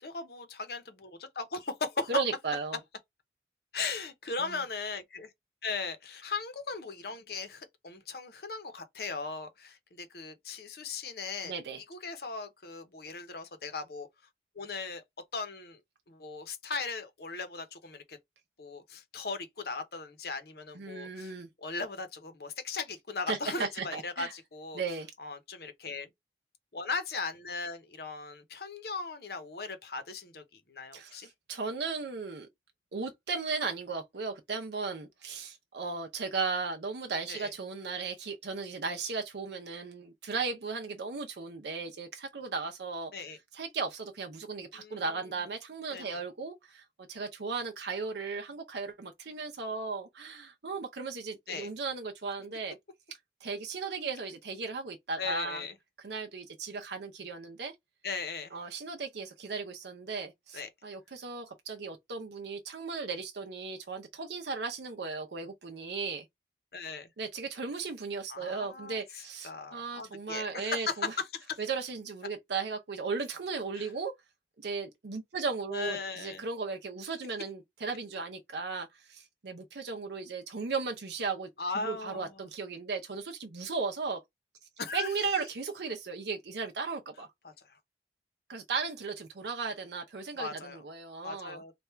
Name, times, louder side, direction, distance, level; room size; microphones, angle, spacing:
voice 1, 0.0-2.1 3.7-5.3 5.6-11.5 11.9-14.1 14.6-15.0 15.3-15.8 16.1-18.2 18.6-21.3 21.6-24.8 25.2-26.1 26.7-31.3 37.3-37.5 43.1-43.4 44.7-45.0 45.9-46.1 51.5-51.7 55.2-55.7 58.0-58.5 60.5-60.7 66.7-67.1 68.3-69.0 69.4-71.6 73.8-73.9 75.7-76.4 81.6-82.3 84.8-85.1 90.4-90.8 91.2-91.7, left 4 dB, 60° left, 0.8 m, -38 dB
voice 2, 2.1-2.8 4.4-4.6 11.4-11.8 20.7-21.5 23.3-24.3 24.7-25.1 30.9-32.5 32.9-43.1 43.5-52.8 53.4-55.6 56.0-57.7 58.5-66.3 67.2-71.2 71.6-74.1 74.6-81.5 81.7-84.2 84.9-87.3 88.5-91.6, right 4 dB, 70° right, 0.6 m, -36 dB
3.4 x 2.4 x 4.3 m
head